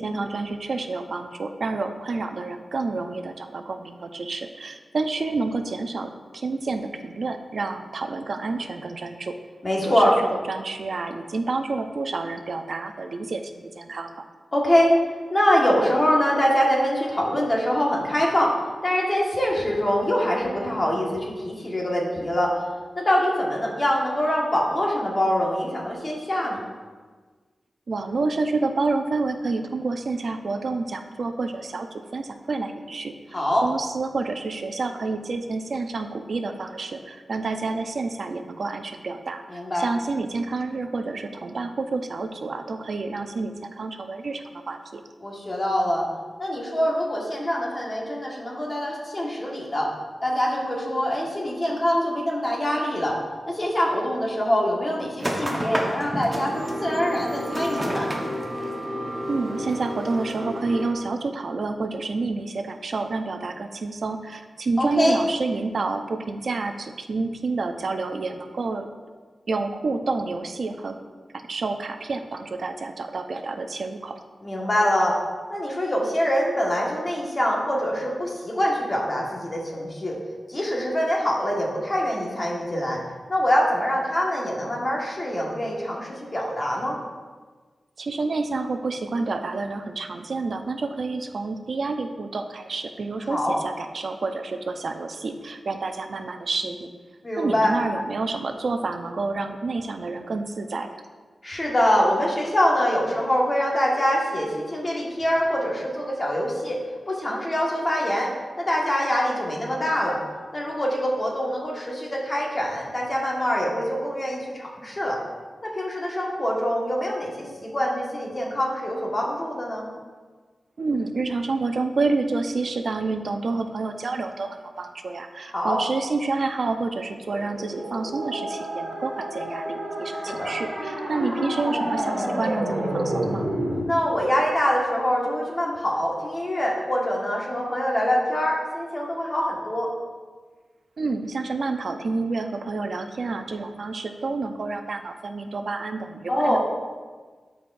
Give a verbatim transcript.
健康专区确实有帮助，让有困扰的人更容易的找到共鸣和支持。分区能够减少偏见的评论，让讨论更安全、更专注。没错，社区的专区啊，已经帮助了不少人表达和理解心理健康了。OK， 那有时候呢，大家在分区讨论的时候很开放，但是在现实中又还是不太好意思去提起这个问题了。那到底怎么怎么样能够让网络上的包容影响到线下呢？网络社区的包容氛围可以通过线下活动、讲座或者小组分享会来延续。好，公司或者是学校可以借鉴线上鼓励的方式，让大家在线下也能够安全表达。明白。像心理健康日或者是同伴互助小组啊，都可以让心理健康成为日常的话题。我学到了。那你说，如果线上的氛围真的是能够带到现实里的，大家就会说，哎，心理健康就没那么大压力了。那线下活动的时候，有没有哪些细节也能让大家更自然而然的参与？嗯，线下活动的时候可以用小组讨论或者是匿名写感受，让表达更轻松。请专业老师引导，不评价只听听的交流，也能够用互动游戏和感受卡片帮助大家找到表达的切入口。明白了。那你说有些人本来就内向，或者是不习惯去表达自己的情绪，即使是氛围好了，也不太愿意参与进来。那我要怎么让他们也能慢慢适应，愿意尝试去表达呢？其实内向或不习惯表达的人很常见的，那就可以从低压力互动开始，比如说写下感受，或者是做小游戏，让大家慢慢的适应。那你们那儿有没有什么做法能够让内向的人更自在的？是的，我们学校呢有时候会让大家写心情便利贴，或者是做个小游戏，不强制要求发言，那大家压力就没那么大了。那如果这个活动能够持续的开展，大家慢慢也会就更愿意去尝试了。那平时的生活中有没有哪些习惯对心理健康是有所帮助的呢？嗯，日常生活中规律作息、适当运动、多和朋友交流都很有帮助呀。保持兴趣爱好或者是做让自己放松的事情，也能够缓解压力、提升情绪。那你平时有什么小习惯让自己放松吗？那我压力大的时候就会去慢跑、听音乐，或者呢是和朋友聊聊天，心情都会好很多。嗯，像是慢跑、听音乐和朋友聊天啊，这种方式都能够让大脑分泌多巴胺等愉快的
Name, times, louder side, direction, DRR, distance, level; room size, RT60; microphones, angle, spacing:
voice 1, 0.0-9.4 9.8-14.2 27.9-31.9 32.1-33.1 33.6-45.0 59.3-68.9 69.5-71.0 71.3-74.1 88.0-96.9 97.4-101.0 120.8-133.5 141.0-146.6, right 3 dB, 65° right, 7 dB, 0.4 m, -29 dB
voice 2, 9.6-10.1 14.5-14.9 15.3-18.5 18.8-22.5 22.9-26.6 33.3-33.6 39.5-39.8 45.2-46.0 46.4-49.9 50.2-53.1 53.5-58.1 64.8-65.1 74.4-75.1 75.5-80.1 80.5-83.0 83.3-87.0 93.3-93.6 97.2-97.7 101.4-106.8 107.1-108.3 108.6-110.2 110.5-115.2 115.6-119.9 125.5-125.8 130.3-130.5 133.8-139.9 146.3-146.6, equal, 30° left, -3 dB, 1.5 m, -24 dB
sound 1, 55.2-60.9, equal, 15° right, 1.0 m, -30 dB
sound 2, 127.3-133.8, right 1 dB, 45° right, 2.1 m, -29 dB
11.5 x 4.7 x 2.6 m, 1.4 s
wide cardioid pair, 95°, 0 cm